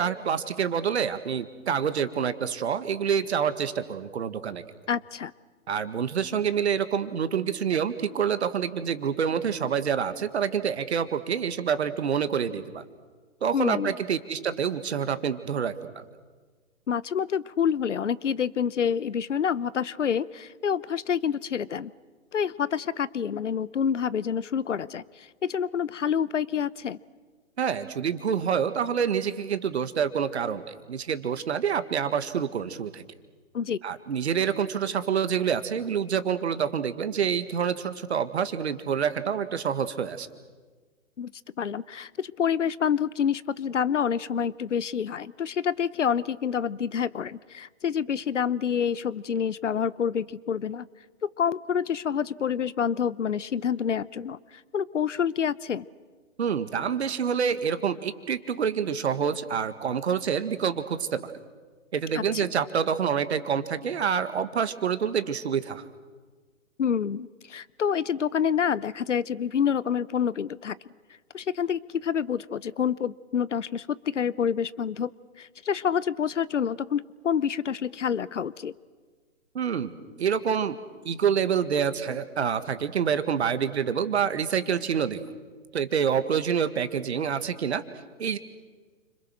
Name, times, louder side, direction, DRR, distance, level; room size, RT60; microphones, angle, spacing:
voice 1, 0.0-4.7 5.7-12.8 13.4-16.1 27.6-33.0 33.8-40.3 56.4-61.3 61.9-65.8 79.5-80.8 81.1-85.2 85.7-87.8 88.2-88.4, right 7 dB, 55° right, 11 dB, 1.8 m, -27 dB
voice 2, 4.9-5.3 13.5-13.9 16.9-21.9 22.3-27.0 33.5-33.8 41.2-41.3 41.6-50.9 51.2-55.8 62.1-62.5 66.8-70.8 71.3-78.7, left 7 dB, 65° left, 20 dB, 0.9 m, -27 dB
29.5 x 26.0 x 6.4 m, 1.4 s
figure-of-eight pair, 130°, 40 cm